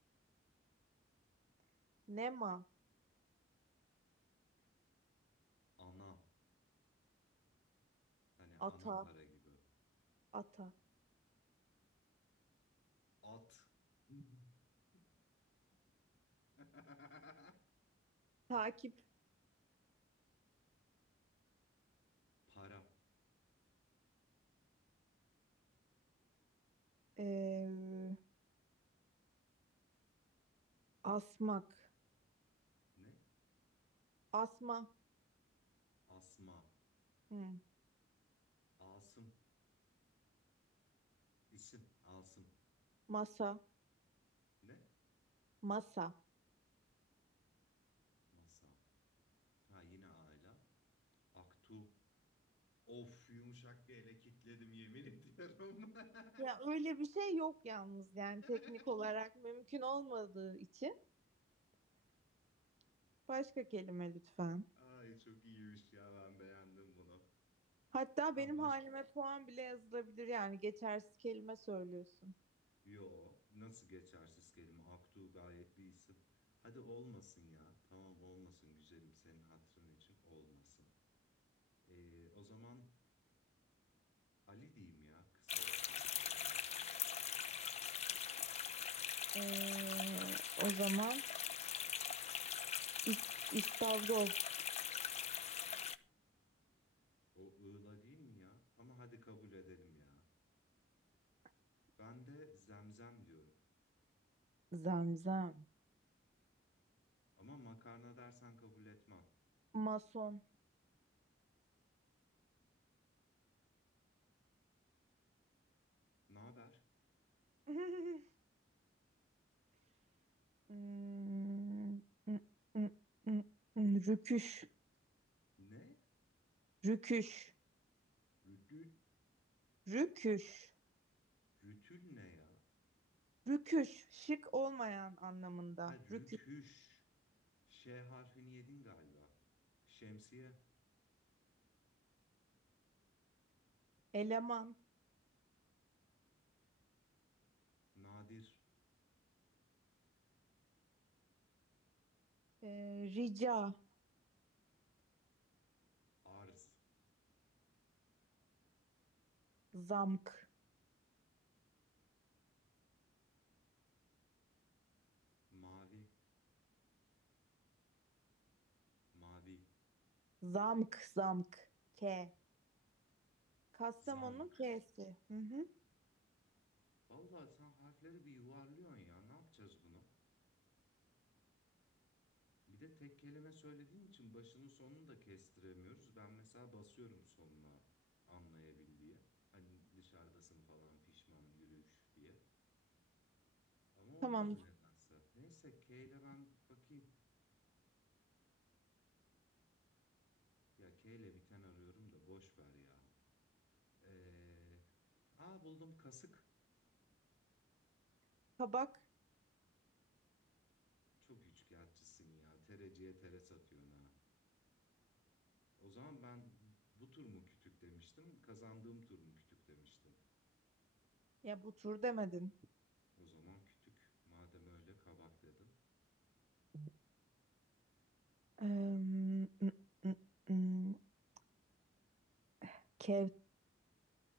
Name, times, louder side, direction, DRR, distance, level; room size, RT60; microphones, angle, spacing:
voice 1, 2.1-2.6 8.6-9.0 10.3-10.7 18.5-18.9 27.2-28.2 31.0-31.9 34.3-34.9 37.3-37.6 43.1-43.6 45.6-46.1 56.4-60.9 63.3-64.6 67.9-72.3 89.3-91.2 93.1-93.2 93.5-94.3 104.7-105.6 109.7-110.4 117.7-118.2 120.7-122.0 122.3-122.4 122.7-122.9 123.3-123.4 123.8-124.7 126.8-127.5 129.9-130.7 133.5-136.2 144.1-144.7 152.6-153.7 159.7-160.5 170.4-171.7 172.0-172.3 173.7-175.7 194.2-194.6 208.6-208.9 221.4-222.5 226.7-226.9 228.6-229.7 230.0-230.2 230.5-231.0 232.6-233.3, right 3 dB, 35° right, 15 dB, 0.6 m, -41 dB
voice 2, 5.8-6.2 8.4-9.6 13.2-13.7 14.1-14.6 14.9-15.0 16.6-17.6 18.5-18.6 22.5-22.9 33.0-33.2 36.1-36.7 38.8-39.4 41.5-42.5 44.6-44.9 48.3-48.8 49.7-50.6 51.3-52.0 52.9-56.5 58.4-58.9 64.8-67.3 68.3-68.8 72.8-76.2 76.6-80.9 81.8-83.0 84.5-86.6 97.3-100.2 102.0-103.5 107.4-109.3 116.3-116.8 125.6-126.0 128.4-128.9 131.6-132.6 135.8-137.0 137.7-139.3 139.9-140.7 147.9-148.6 156.2-156.8 165.5-166.1 169.1-169.7 174.0-174.6 177.1-180.1 182.7-187.8 188.3-189.2 189.5-192.4 193.9-197.1 200.8-203.1 204.0-204.8 205.3-206.4 211.2-214.1 215.8-220.2 223.1-225.8, left 2 dB, 65° left, 4 dB, 2.6 m, -59 dB
sound 1, 85.5-96.0, left 9 dB, 35° left, 0.8 m, -42 dB
18.0 x 13.0 x 3.2 m, 0.34 s
head